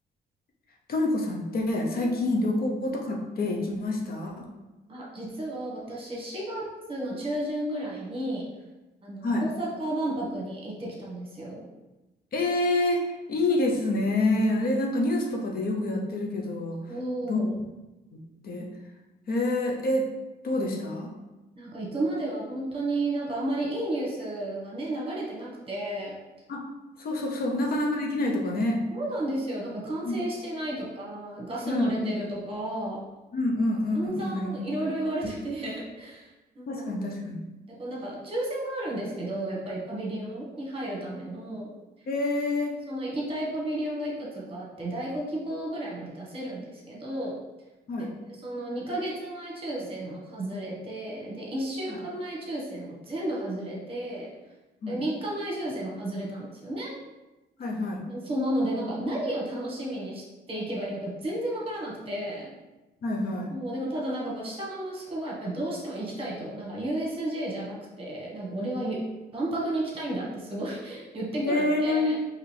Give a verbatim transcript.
ともこさんって最近旅行とかって行きました？あ、実は私、しがつの中旬ぐらいに、あの、大はい。阪万博に行ってきたんですよ。えー、いいですね。あれ、なんかニュースとかでよくやってるけど、どうそって。えー、え、どうでした？う。なんかいつまでは本当になんかあんまりいいニュースがね、流れてなくて、あ、そうそうそう、なかなかできないとかね。そうなんですよ。なんか完成しうん、てないとか、ガス漏うん、うん、れてるとか、うん、うん、うん、散うん。々いろいろ言われてて、なん確かにか、確かに。で、こうなんか抽選があるんですけど、やっぱりパビリオンに入るための、えー、その行きたいパビリオンがいくつかあって、だいご希望ぐらいまで出せるんですけど、で、はい、そのにかげつまえ抽選も外れて、で、1週はい、間前抽選も全部外れて、で、3うん、日前抽選も外れたんですよね。はい、はい、そうなので、なんか何を楽しみにしていけばいいのか全然わからなくて、はい、はい。もうでもただなんかこう下の息子がやっぱりどうしても行きたいと、なんか ユーエスジェー じゃなくて、なんか俺はゆ万博に行きたいんだってすごい言ってくるのえで、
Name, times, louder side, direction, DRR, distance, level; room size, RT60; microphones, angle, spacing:
voice 1, 0.9-4.5 9.2-9.4 12.3-16.8 17.3-17.4 18.4-18.7 19.3-20.1 20.4-21.1 26.5-26.7 27.0-28.8 30.0-30.2 31.7-32.2 33.3-34.6 36.7-37.4 42.1-42.8 47.9-48.1 51.9-52.0 54.8-55.0 57.6-58.0 63.0-63.5 71.4-72.2, left 2 dB, 55° left, 0 dB, 0.7 m, -27 dB
voice 2, 4.9-8.4 9.0-11.6 16.9-17.5 21.6-26.1 27.4-27.6 28.9-33.0 33.9-36.3 36.5-37.2 37.8-41.7 42.9-47.3 48.3-54.3 54.9-56.9 58.1-62.5 63.5-69.0 69.3-72.2, right 1 dB, 30° right, -4 dB, 1.3 m, -32 dB
4.7 x 2.9 x 3.3 m, 1.1 s
cardioid pair, 135°, 18 cm